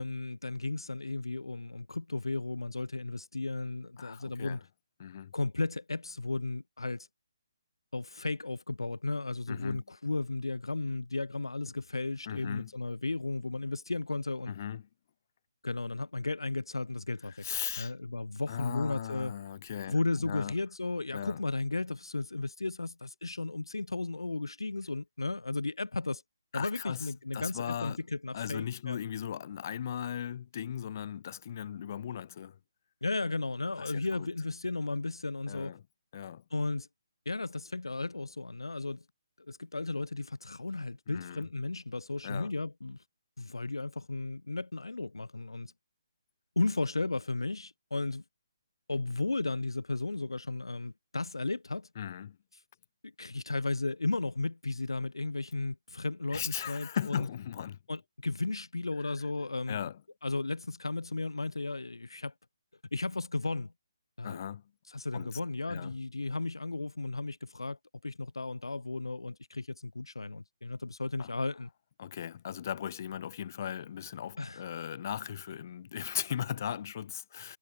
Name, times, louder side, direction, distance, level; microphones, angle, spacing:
voice 1, 0.0-4.6 5.3-7.1 7.9-14.5 15.6-17.4 17.8-19.3 19.9-26.2 26.5-29.0 33.0-35.7 36.5-36.9 37.2-39.0 39.5-43.0 43.4-45.7 46.5-48.2 48.9-51.9 53.0-57.3 57.9-59.8 60.2-62.3 62.9-63.7 64.2-64.4 64.9-67.8 68.0-71.7 74.4-74.6, left 3 dB, 80° left, 3.4 m, -34 dB
voice 2, 4.0-4.6 5.0-5.3 9.5-9.8 12.3-12.7 14.5-14.8 17.4-17.9 18.5-20.5 21.1-21.4 26.5-28.0 28.3-32.6 33.8-34.3 35.5-35.8 36.1-36.4 41.1-41.4 42.2-42.5 52.0-52.4 56.3-57.8 59.0-59.1 59.7-60.0 64.2-64.6 65.1-65.4 65.7-65.9 71.2-71.4 72.0-77.6, left 9 dB, 40° left, 5.7 m, -38 dB
figure-of-eight pair, 145°, 2 cm